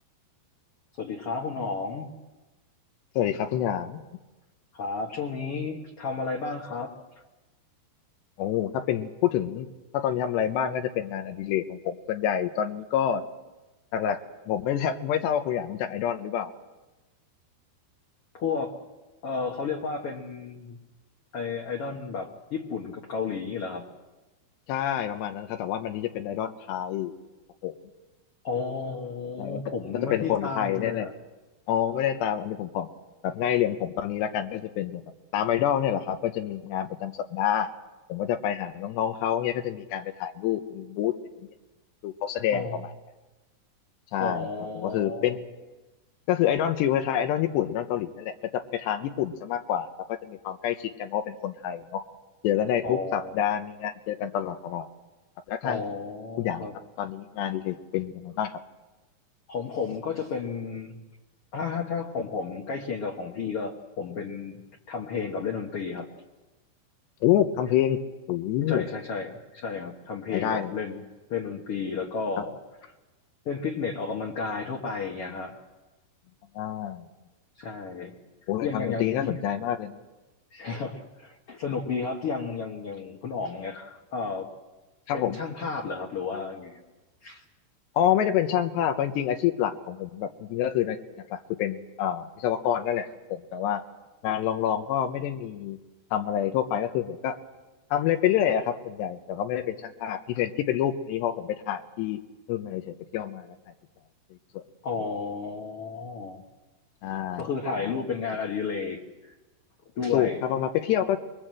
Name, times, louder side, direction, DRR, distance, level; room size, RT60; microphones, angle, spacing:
voice 1, 1.0-2.1 4.7-6.9 18.3-18.8 19.2-20.8 21.3-23.9 28.4-31.1 42.5-42.8 44.2-45.4 52.8-53.4 55.6-56.7 59.5-61.0 61.5-64.6 64.9-66.1 68.7-71.0 71.3-72.6 73.4-75.6 77.6-78.2 78.6-79.4 80.5-84.5 85.1-86.8 87.2-87.4 104.8-106.4 107.4-109.3 109.9-110.4, left 5 dB, 60° left, 0 dB, 1.5 m, -32 dB
voice 2, 3.2-4.0 8.4-9.7 9.9-13.2 13.9-14.2 14.5-16.5 24.7-27.1 27.6-27.8 29.4-29.6 29.9-31.1 31.7-32.9 33.2-35.0 35.3-37.7 38.1-41.1 42.0-42.9 44.1-44.5 44.8-45.4 46.3-52.0 52.4-54.9 55.5-55.8 56.4-56.7 57.0-58.6 67.2-68.0 68.3-68.9 70.3-70.8 76.6-77.1 78.5-80.0 85.1-85.4 88.0-91.0 91.3-93.8 94.2-95.8 96.1-97.4 97.9-102.2 102.5-103.6 104.5-104.6 107.0-107.5 107.8-107.9 110.1-111.2, left 10 dB, 80° left, 7 dB, 3.2 m, -27 dB
25.0 x 22.5 x 7.7 m, 1.1 s
omnidirectional pair, 4.9 m